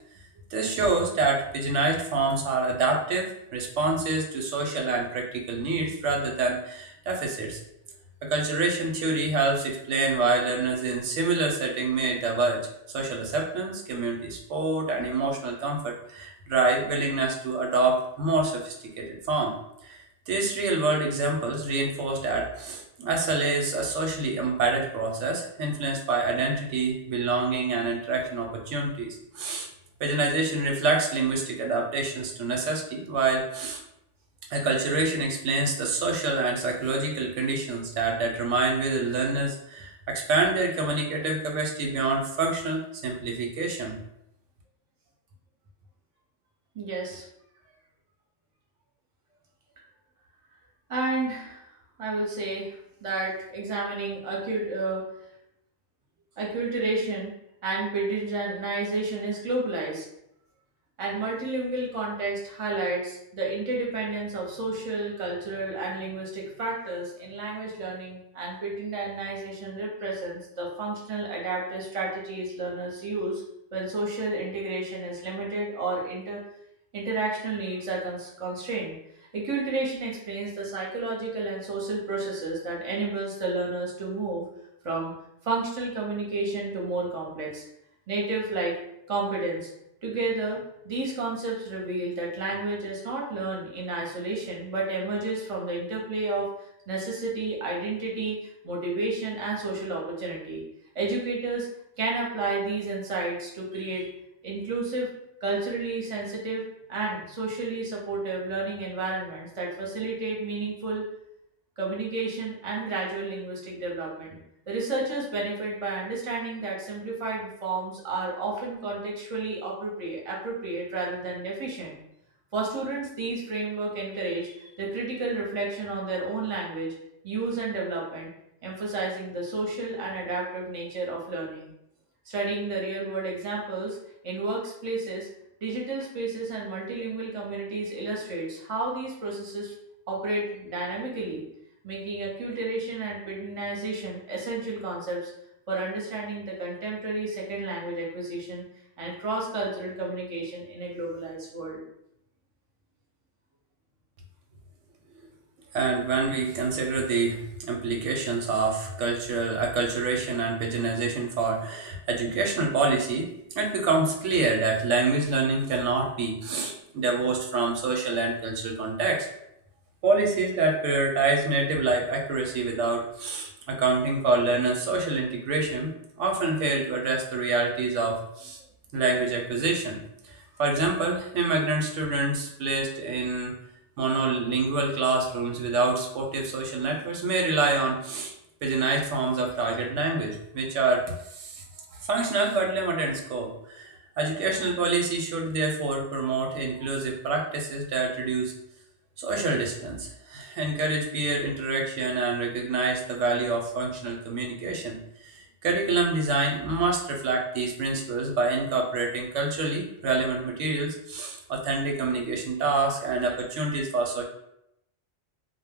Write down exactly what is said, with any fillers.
This shows that pigeonized forms are adaptive responses to social and practical needs rather than deficits. Acculturation theory helps explain why learners in similar settings may diverge. Social acceptance, community support, and emotional comfort drive willingness to adopt more sophisticated form. These real-world examples reinforce that S L A is a socially embedded process influenced by identity, belonging, and interaction opportunities. Paginization reflects linguistic adaptations to necessity, while acculturation explains the social and psychological conditions that determine whether learners expand their communicative capacity beyond functional simplification. Yes, and I will say that examining acute, uh, acculturation and indigenization is globalized, and multilingual context highlights the interdependence of social, cultural, and linguistic factors in language learning, and indigenization represents the functional adaptive strategies learners use when social integration is limited or inter- interactional needs are cons- constrained. Acculturation explains the psychological and social processes that enables the learners to move from functional communication to more complex, native-like competence. Together, these concepts reveal that language is not learned in isolation but emerges from the interplay of necessity, identity, motivation, and social opportunity. Educators can apply these insights to create inclusive, culturally sensitive, and socially supportive learning environments that facilitate meaningful communication, and gradual linguistic development. Researchers benefit by understanding that simplified forms are often contextually appropriate, appropriate rather than deficient. For students, these frameworks encourage the critical reflection on their own language, use, and development, emphasizing the social and adaptive nature of learning. Studying the real world examples in workplaces, digital spaces, and multilingual communities illustrates how these processes operate dynamically, making acculturation and pedinization essential concepts for understanding the contemporary second language acquisition and cross cultural communication in a globalized world. And when we consider the implications of cultural acculturation and paginization for educational policy, it becomes clear that language learning cannot be divorced from social and cultural context. Policies that prioritize native life accuracy without accounting for learners' social integration often fail to address the realities of language acquisition. For example, immigrant students placed in monolingual classrooms without supportive social networks may rely on pigeonized forms of target language, which are functional but limited in scope. Educational policy should therefore promote inclusive practices that reduce social distance, encourage peer interaction, and recognize the value of functional communication. Curriculum design must reflect these principles by incorporating culturally relevant materials, authentic communication tasks, and opportunities for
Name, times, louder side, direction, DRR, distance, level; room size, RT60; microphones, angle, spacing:
voice 1, 0.5-7.6 8.2-12.6 12.9-19.5 19.8-20.0 20.3-29.7 30.0-33.8 34.5-44.0 155.7-163.3 163.5-169.3 170.0-178.6 178.9-180.0 180.3-183.6 184.0-188.3 188.6-191.0 191.3-191.6 191.9-198.5 199.2-214.3, right 3 dB, 90° right, 2 dB, 0.9 m, -26 dB
voice 2, 46.7-47.2 50.9-51.7 52.0-55.1 56.4-57.3 57.6-60.0 61.0-73.4 73.7-76.4 76.9-79.0 79.3-84.5 84.8-85.1 85.4-87.6 88.1-88.8 89.1-89.7 90.0-100.6 100.9-101.7 102.0-104.1 104.4-105.1 105.4-106.6 106.9-111.0 111.8-114.4 114.7-122.0 122.5-126.9 127.2-128.3 128.6-131.7 132.3-134.0 134.2-135.3 135.6-139.7 140.1-141.4 141.8-145.3 145.7-148.6 149.0-151.8 213.2-213.3, right 3 dB, 40° right, -2 dB, 0.6 m, -31 dB
2.1 x 2.0 x 3.4 m, 0.78 s
omnidirectional pair, 1.2 m